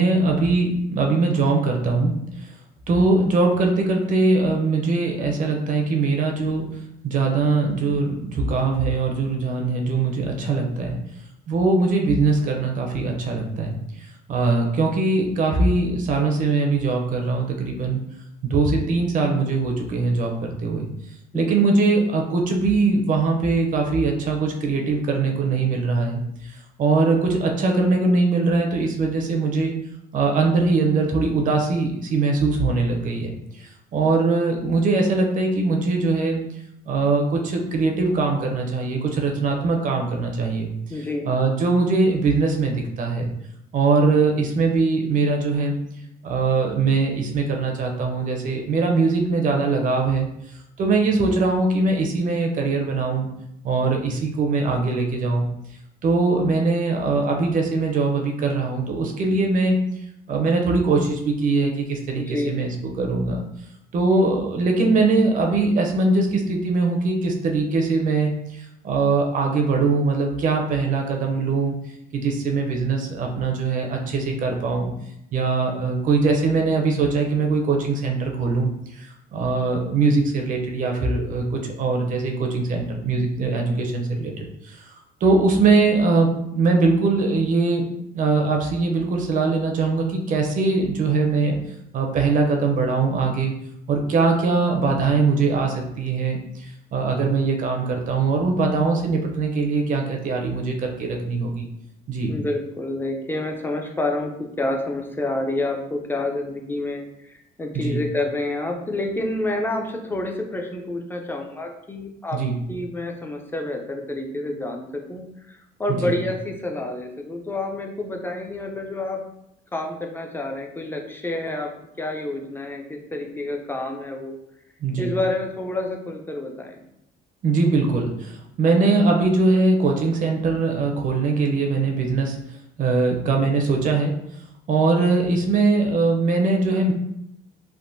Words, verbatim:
मैं अभी अभी मैं जॉब करता हूँ। तो जॉब करते-करते अ, मुझे ऐसा लगता है कि मेरा जो ज़्यादा जो झुकाव है और जो रुझान है, जो मुझे अच्छा लगता है, वो मुझे बिज़नेस करना काफ़ी अच्छा लगता है। अ, क्योंकि काफ़ी सालों से मैं अभी जॉब कर रहा हूँ, तकरीबन दो से तीन साल मुझे हो चुके हैं जॉब करते हुए। लेकिन मुझे अ, कुछ भी वहाँ पे काफ़ी अच्छा कुछ क्रिएटिव करने को नहीं मिल रहा है और कुछ अच्छा करने को नहीं मिल रहा है, तो इस वजह से मुझे अ, अंदर ही अंदर थोड़ी उदासी सी महसूस होने लग गई है। और मुझे ऐसा लगता है कि मुझे जो है अ, कुछ क्रिएटिव काम करना चाहिए, कुछ रचनात्मक काम करना चाहिए, जी, अ, जो मुझे बिज़नेस में दिखता है। और इसमें भी मेरा जो है अ, मैं इसमें करना चाहता हूँ, जैसे मेरा म्यूज़िक में ज़्यादा लगाव है, तो मैं ये सोच रहा हूँ कि मैं इसी में करियर बनाऊँ और इसी को मैं आगे लेके जाऊँ। तो मैंने अ, अभी जैसे मैं जॉब अभी कर रहा हूँ, तो उसके लिए मैं अ, मैंने थोड़ी कोशिश भी की है कि किस तरीके से जी, मैं इसको करूँगा। तो लेकिन मैंने अभी असमंजस की स्थिति में हूँ कि किस तरीके से मैं अ, आगे बढ़ूँ, मतलब क्या पहला कदम लूँ कि जिससे मैं बिज़नेस अपना जो है अच्छे से कर पाऊँ, या अ, कोई जैसे मैंने अभी सोचा है कि मैं कोई कोचिंग सेंटर खोलूँ अ, म्यूज़िक से रिलेटेड, या फिर अ, कुछ और जैसे कोचिंग सेंटर म्यूज़िक एजुकेशन से रिलेटेड। तो उसमें अ, मैं बिल्कुल ये अ, आपसे ये बिल्कुल सलाह लेना चाहूँगा कि कैसे जो है मैं अ, पहला कदम बढ़ाऊँ आगे, और क्या-क्या बाधाएँ मुझे आ सकती हैं अ, अगर मैं ये काम करता हूँ, और उन बाधाओं से निपटने के लिए क्या-क्या तैयारी मुझे करके रखनी होगी? जी। बिल्कुल। देखिए, मैं समझ पा रहा हूँ कि क्या समस्या आ रही है आपको, क्या ज़िंदगी में अ, जी, चीज़ें कर रहे हैं आप। लेकिन मैं ना आपसे थोड़े-से प्रश्न पूछना चाहूँगा कि जी, आपकी मैं समस्या बेहतर तरीके से जान सकूँ और जी, बढ़िया-सी सलाह दे सकूँ। तो आप मेरे को बताएँ कि मतलब जो आप काम करना चाह रहे हैं, कोई लक्ष्य है, आपकी क्या योजना है, किस तरीके का काम है वो? इस जी। बारे में थोड़ा-सा खुलकर बताएँ। जी, बिल्कुल। मैंने अभी जो है कोचिंग सेंटर अ, खोलने के लिए मैंने बिज़नेस अ, का मैंने सोचा है, और इसमें अ, मैंने जो है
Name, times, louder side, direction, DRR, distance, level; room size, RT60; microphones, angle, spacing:
voice 1, 0.0-2.1 2.4-2.5 2.9-6.7 7.0-11.0 11.5-13.8 14.3-18.0 18.4-20.9 21.3-29.7 30.1-36.4 36.9-40.7 41.0-43.3 43.7-45.8 46.2-50.3 50.8-53.3 53.6-55.5 56.0-59.8 60.3-63.4 63.9-71.7 72.1-74.9 75.3-84.9 85.2-87.8 88.1-91.6 91.9-93.5 93.9-101.7 102.1-102.3 107.7-108.0 112.3-112.6 115.9-116.2 124.8-125.1 127.4-132.4 132.8-134.1 134.7-136.9, right 3 dB, 50° right, 2 dB, 0.6 m, -21 dB
voice 2, 40.9-41.3 62.2-62.5 102.3-104.3 104.6-112.4 112.7-119.2 119.7-121.7 122.0-124.4 125.0-126.8, left 2 dB, 10° left, 2 dB, 0.4 m, -28 dB
3.4 x 2.1 x 2.5 m, 0.79 s
cardioid pair, 110°, 17 cm